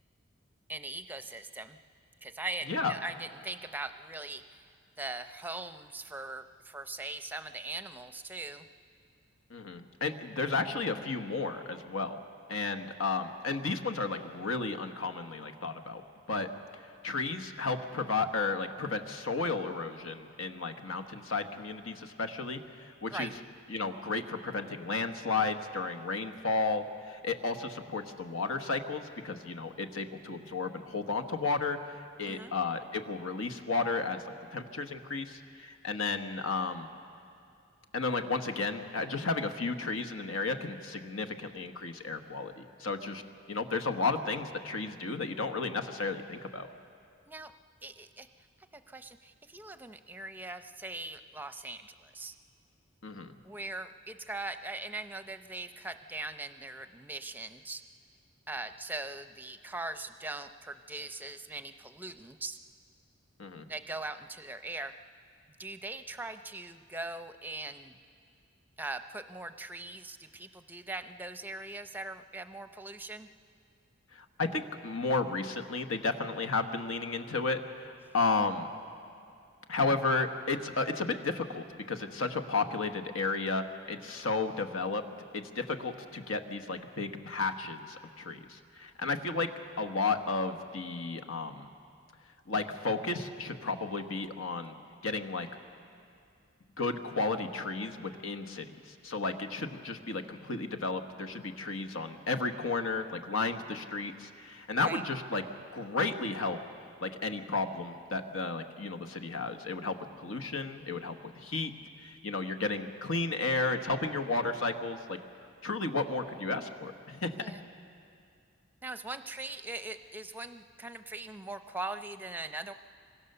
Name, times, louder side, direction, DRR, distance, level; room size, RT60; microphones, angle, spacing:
voice 1, 0.7-1.8 2.2-8.7 23.1-23.3 32.3-32.5 47.3-47.5 47.8-48.3 48.7-52.4 53.4-57.8 58.5-62.6 63.7-64.9 65.6-68.0 68.8-73.3 104.8-105.0 117.4-117.6 118.8-122.7, right 2 dB, 10° right, 9 dB, 0.6 m, -41 dB
voice 2, 9.5-12.2 12.5-16.0 16.3-16.5 17.0-23.3 23.7-31.8 32.2-34.2 34.5-36.9 37.9-43.2 43.5-46.7 53.0-53.3 63.4-63.6 74.1-78.7 79.7-85.0 85.3-89.5 89.8-91.7 92.5-94.7 95.0-95.5 96.8-105.4 105.7-106.6 107.0-111.7 112.0-115.2 115.6-117.3, left 3 dB, 90° left, 6 dB, 1.4 m, -33 dB
26.5 x 23.5 x 6.8 m, 2.4 s
head